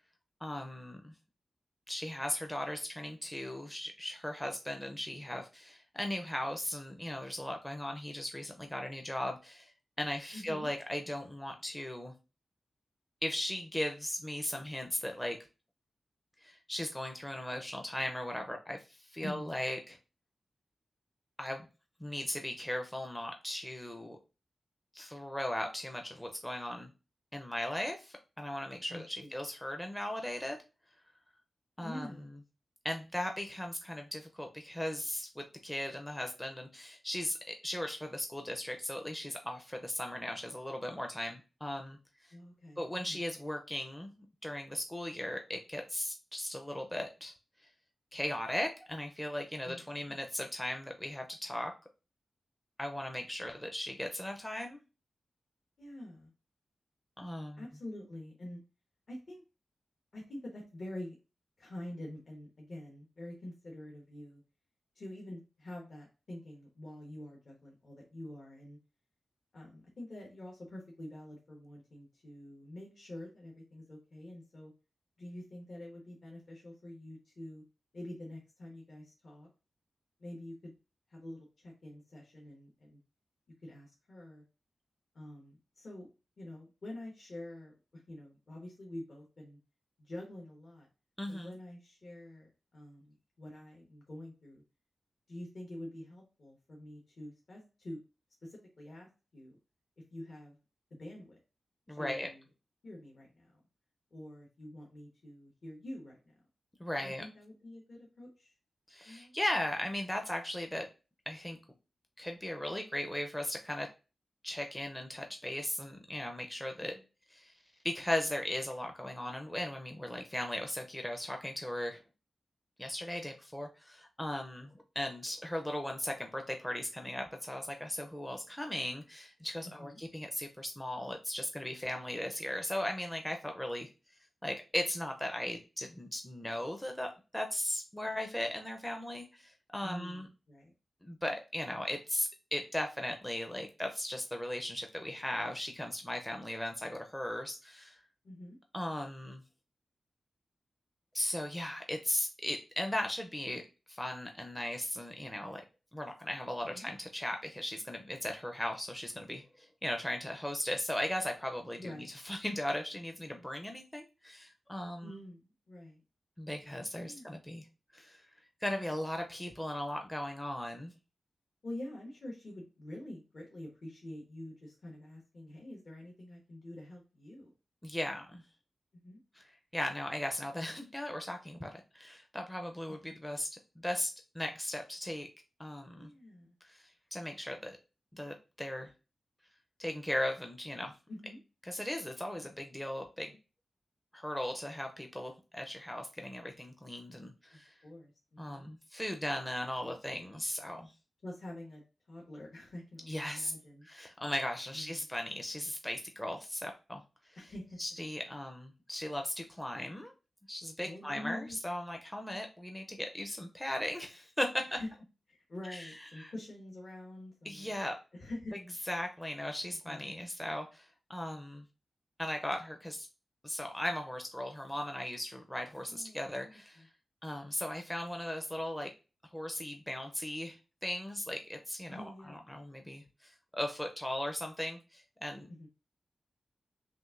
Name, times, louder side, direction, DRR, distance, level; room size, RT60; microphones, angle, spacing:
voice 1, 0.4-1.1 1.9-12.1 13.2-15.4 16.4-20.0 21.4-21.7 22.0-24.2 24.9-26.9 27.3-30.6 31.8-32.2 32.8-42.0 42.8-44.1 44.4-47.3 48.1-51.7 52.8-54.8 57.2-57.7 91.2-91.5 101.9-102.3 106.8-107.3 108.9-110.9 111.3-111.6 112.2-113.9 114.4-117.0 117.3-117.5 117.8-122.0 122.8-133.9 134.4-140.3 141.0-148.0 148.7-149.4 151.1-153.6 153.9-155.6 155.9-165.1 166.4-167.7 167.9-168.3 168.6-170.9 177.8-178.4 179.4-185.3 185.6-186.1 186.6-187.8 188.1-188.9 189.8-190.9 191.7-193.3 194.1-197.8 198.4-200.9 203.1-203.5 203.8-207.0 207.8-210.1 210.5-214.8 215.6-216.3 217.4-218.0 218.9-221.6 222.2-223.1 223.4-226.9 227.2-228.9 229.3-235.5, left 1 dB, 10° left, 3 dB, 0.5 m, -37 dB
voice 2, 10.3-10.7 19.2-19.5 28.9-29.3 31.8-32.2 42.3-43.2 49.6-50.2 55.8-56.3 57.6-58.6 59.1-59.4 60.1-61.1 61.6-64.4 64.9-68.8 69.5-74.7 75.2-77.6 77.9-79.5 80.2-80.7 81.1-83.0 83.6-84.4 85.1-86.1 86.4-89.6 90.0-90.9 91.3-94.6 95.3-98.0 98.4-99.5 100.1-100.6 100.9-101.4 101.9-102.4 102.8-103.5 104.1-106.2 107.0-108.5 109.0-109.3 116.9-117.0 129.8-130.0 139.8-140.7 148.2-148.6 156.7-156.9 161.8-162.1 165.0-166.0 167.0-167.4 171.6-177.5 178.9-179.2 185.9-186.5 191.1-191.4 197.5-198.7 201.2-203.9 204.7-205.1 207.4-207.8 210.8-211.6 212.1-212.2 214.7-214.9 215.3-217.7 218.1-218.5 219.8-220.2 225.9-226.9 231.9-232.4 235.5-235.7, left 1 dB, 55° left, -2 dB, 1.1 m, -47 dB
6.1 x 2.5 x 2.4 m, 0.31 s
wide cardioid pair, 145°, 0 cm